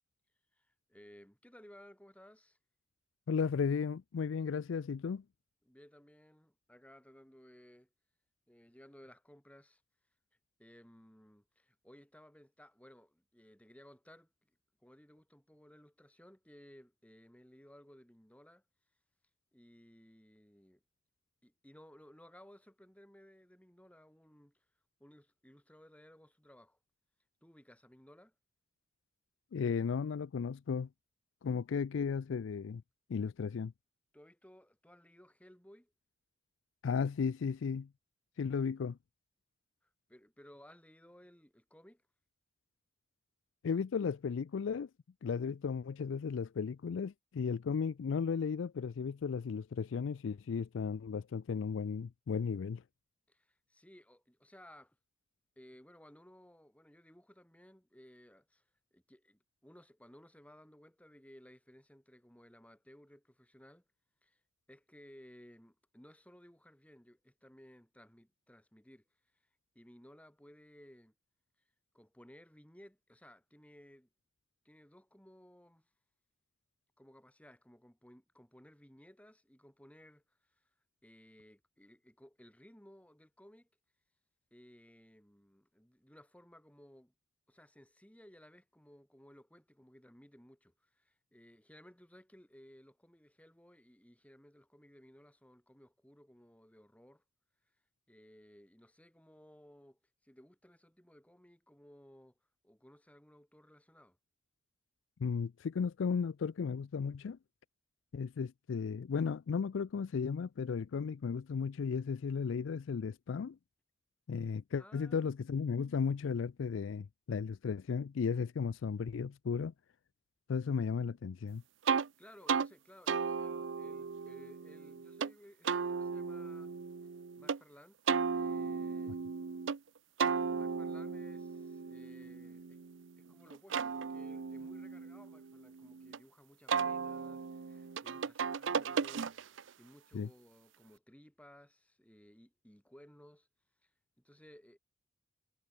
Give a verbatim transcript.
Eh, ¿qué tal, Iván? ¿Cómo estás? Hola Freddy, muy bien, gracias. ¿Y tú? Bien también, acá tratando de, eh, llegando de las compras. Em, Hoy estaba pensando, bueno, eh, te quería contar, como a ti te gusta un poco la ilustración, que eh, me he leído algo de Mignola y, y, y no, no, no acabo de sorprenderme de, de Mignola, un, un ilus- ilustrador italiano con su trabajo. ¿Tú ubicas a Mignola? Eh, no, no lo conozco. ¿Cómo que qué hace de ilustración? ¿Tú has visto, tú has leído Hellboy? Ah, sí, sí, sí, sí lo ubico. Pero, pero ¿has leído el, el cómic? He visto las películas, las he visto muchas veces las películas y el cómic no lo he leído, pero sí he visto las ilustraciones y sí están bastante en un buen, buen nivel. Sí, o, o sea, eh, bueno, cuando uno, bueno, yo dibujo también, eh, eh, que eh, uno se- cuando uno se va dando cuenta de que la diferencia entre como el amateur y el profesional es que mm, no es solo dibujar bien, yo- es también transmi- transmitir. Y Mignola puede componer viñetas, o sea, tiene, tiene dos como, como capacidades, como compo- componer viñetas y componer eh, el, el co- el ritmo del cómic eh, de una forma como, o sea, sencilla y a la vez como, como elocuente, como que transmite mucho. Eh, generalmente tú sabes que el- eh, los cómics de Hellboy y, y generalmente los cómics de Mignola son cómics oscuros, como de horror. Eh, y no sé cómo, si te gustan esos tipos de cómics, como, o conoces algún autor relacionado. Mm, sí conozco a un autor que me gusta mucho. Es este, bueno, no me acuerdo cómo se llama, pero el cómic me gusta mucho y ese sí lo he leído, es el de Spawn. Eh, casi todos los Ah, que salen me gusta mucho el arte de la ilustración y ese es como sombrío, oscuro. Todo eso me llama la atención. claro, entonces, claro, el, el, el, el- el- yo sé que el, el autor se llama McFarlane. eh, McFarlane es, eh, es, es como lo opuesto, porque es muy recargado McFarlane, como que dibuja muchas venas y mucha sangre y Sí. mucho como tripas eh, y, y cuernos. Entonces, eh,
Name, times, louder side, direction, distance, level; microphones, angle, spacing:
voice 1, 0.5-2.6 5.6-7.9 8.5-9.8 10.6-14.3 14.8-18.6 19.5-20.8 21.4-24.6 25.0-26.8 27.4-28.3 34.1-35.9 39.8-42.0 53.3-55.0 55.6-58.6 58.9-63.8 64.2-64.4 64.7-69.0 69.7-71.1 71.9-74.1 74.6-75.9 77.0-80.7 81.0-83.7 84.5-87.1 87.5-97.2 98.1-102.4 102.6-104.2 114.8-115.3 121.9-126.7 127.4-128.0 128.3-129.2 130.5-132.8 133.2-139.3 139.8-143.5 143.8-143.9 144.2-144.8, equal, 5° left, 4.4 m, -59 dB
voice 2, 3.3-5.2 29.5-30.9 31.4-32.8 33.1-33.7 36.8-37.9 38.4-39.0 43.6-44.9 45.2-52.8 105.2-107.4 108.1-113.6 114.3-119.7 120.5-121.6 140.1-140.3, left 6 dB, 80° left, 0.4 m, -35 dB
sound 1, 121.9-122.1 122.5-122.7 123.1-125.3 125.6-127.6 128.1-129.8 130.2-133.1 133.5-136.2 136.7-139.7, right 6 dB, 70° right, 0.6 m, -36 dB
head